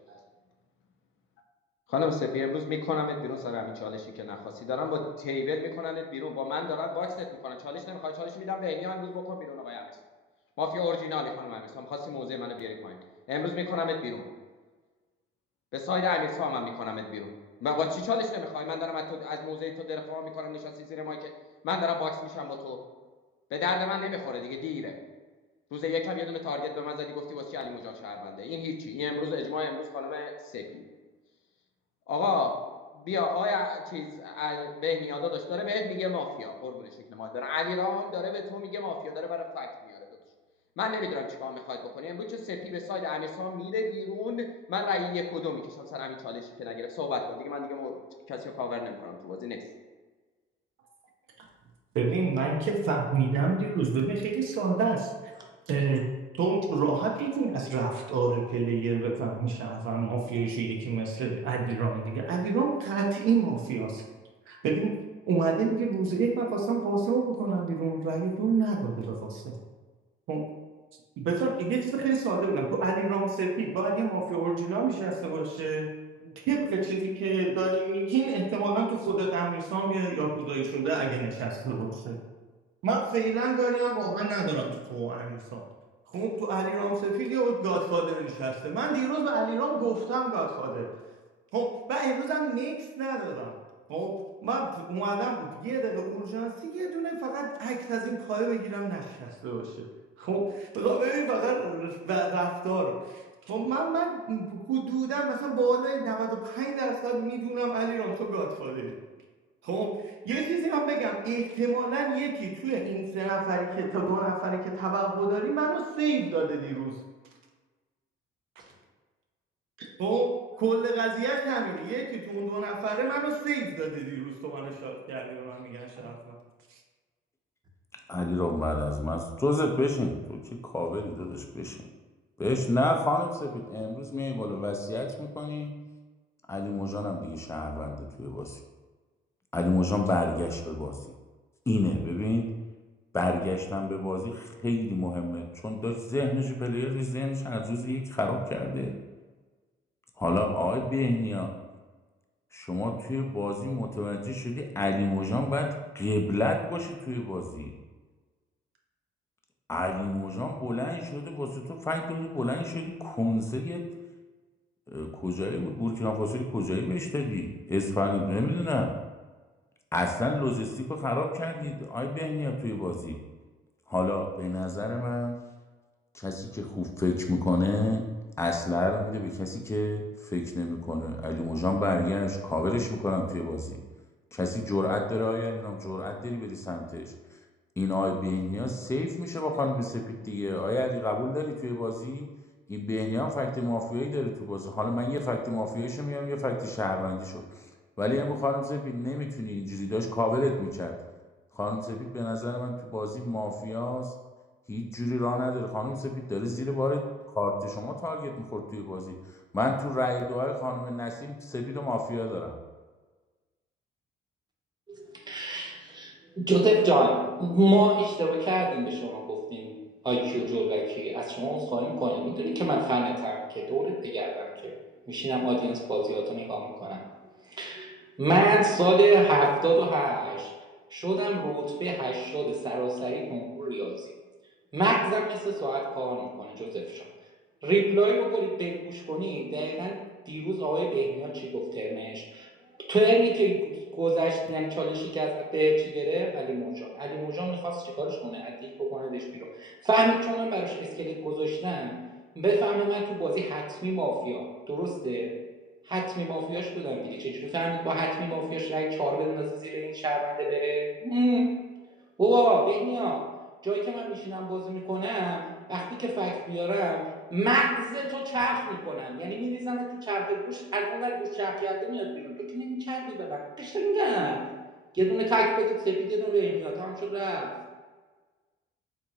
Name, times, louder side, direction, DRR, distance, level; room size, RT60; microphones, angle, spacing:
voice 1, 1.9-9.9 10.6-13.0 13.3-14.2 15.7-17.3 17.6-21.3 21.6-22.8 23.5-24.9 25.7-30.8 32.1-32.5 32.9-40.0 40.8-48.0 48.3-49.6, left 4 dB, 80° left, 4 dB, 0.5 m, -32 dB
voice 2, 51.9-55.3 55.7-56.1 56.4-64.0 64.5-65.0 65.3-69.5 70.3-70.4 71.2-75.9 76.2-82.2 82.8-85.6 86.1-90.9 91.5-93.5 93.9-94.1 94.4-99.8 100.2-109.0 109.6-116.9 119.8-120.3 120.6-126.3, right 4 dB, 85° right, 0 dB, 0.5 m, -29 dB
voice 3, 128.1-131.9 132.4-135.7 136.5-138.6 139.5-141.0 141.7-142.5 143.1-149.0 150.2-151.5 152.5-157.7 159.7-163.8 164.9-168.9 169.9-173.2 173.9-175.4 176.1-178.1 178.4-183.8 184.3-187.1 187.8-192.3 192.7-197.6 198.0-200.9 201.5-204.1 204.7-207.0 207.3-209.2 209.5-212.5, left 2 dB, 15° left, 3 dB, 0.4 m, -30 dB
voice 4, 214.9-224.7 225.1-227.0 227.5-230.5 230.9-234.1 234.7-237.1 237.6-240.0 240.3-242.5 242.9-252.0 252.4-255.3 255.9-261.5 262.2-263.2 263.6-267.0 267.3-274.5 274.9-277.5, right 1 dB, 20° right, 1 dB, 0.7 m, -27 dB
3.6 x 2.6 x 2.9 m, 1.3 s
cardioid pair, 90°, 20 cm